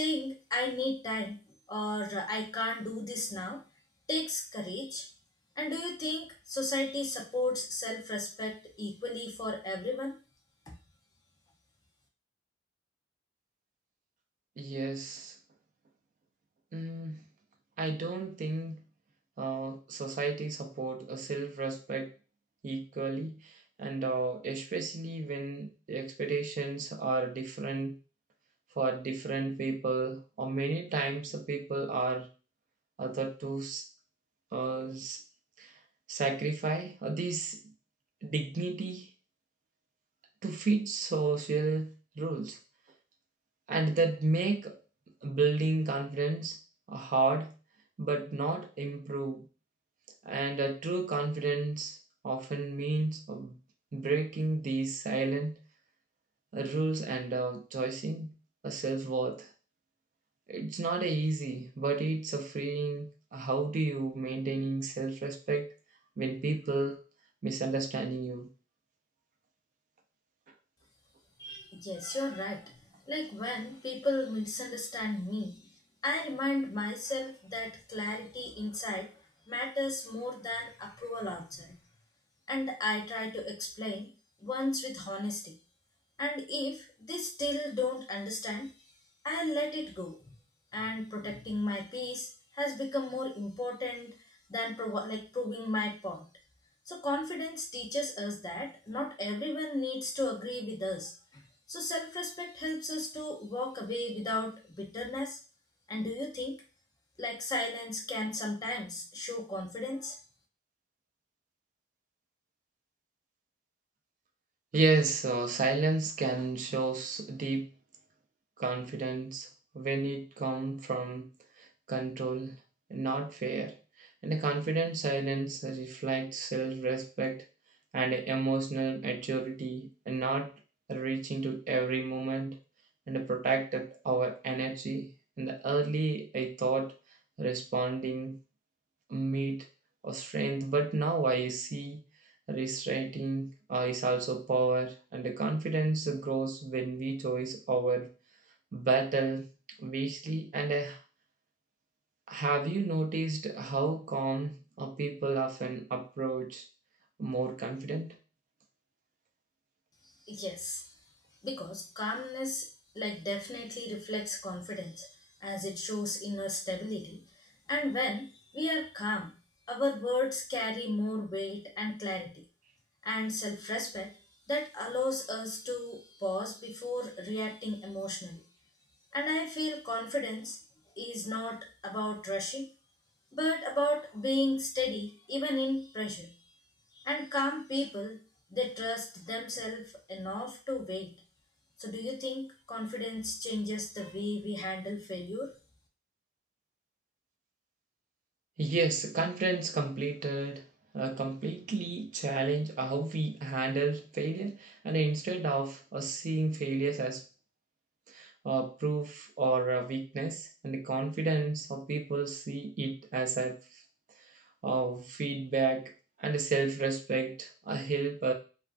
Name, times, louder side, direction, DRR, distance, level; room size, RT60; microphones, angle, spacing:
voice 1, 0.0-1.4 1.7-3.6 4.1-5.1 5.6-10.2 10.7-10.8 71.4-75.7 76.0-79.1 79.5-81.7 82.5-84.1 84.4-85.6 86.2-88.7 89.2-90.3 90.7-92.3 92.5-94.2 94.5-96.3 96.9-101.4 101.7-105.4 105.9-106.6 107.2-110.2 160.3-160.8 161.4-162.7 162.9-165.1 165.4-167.2 167.7-169.3 169.7-172.4 173.0-174.2 174.5-178.4 179.1-180.6 181.0-182.7 183.3-186.4 186.9-188.2 188.5-191.1 191.8-195.5, left 1 dB, 20° left, 2 dB, 0.4 m, -34 dB
voice 2, 14.6-15.3 16.7-17.2 17.8-18.8 19.4-22.1 22.6-23.5 23.8-28.0 28.8-32.3 33.0-33.8 34.5-35.2 35.6-35.7 36.1-37.6 38.2-39.1 40.4-42.6 43.7-44.8 45.2-46.6 46.9-47.5 48.0-49.4 50.3-52.0 52.2-53.6 53.9-55.6 56.5-58.3 58.6-59.5 60.5-65.7 66.2-67.0 67.4-68.5 114.7-117.7 118.6-119.5 119.7-121.3 121.9-122.5 122.9-127.4 127.9-130.5 130.9-132.6 133.1-135.1 135.4-136.9 137.4-138.4 139.1-139.7 140.0-142.0 142.5-148.1 148.7-149.5 149.8-151.0 152.3-156.6 157.2-158.2 198.6-200.6 200.9-207.2 208.1-213.8 214.6-215.9 216.2-218.3, right 3 dB, 45° right, 5 dB, 0.3 m, -32 dB
2.4 x 2.3 x 2.3 m, 0.33 s
head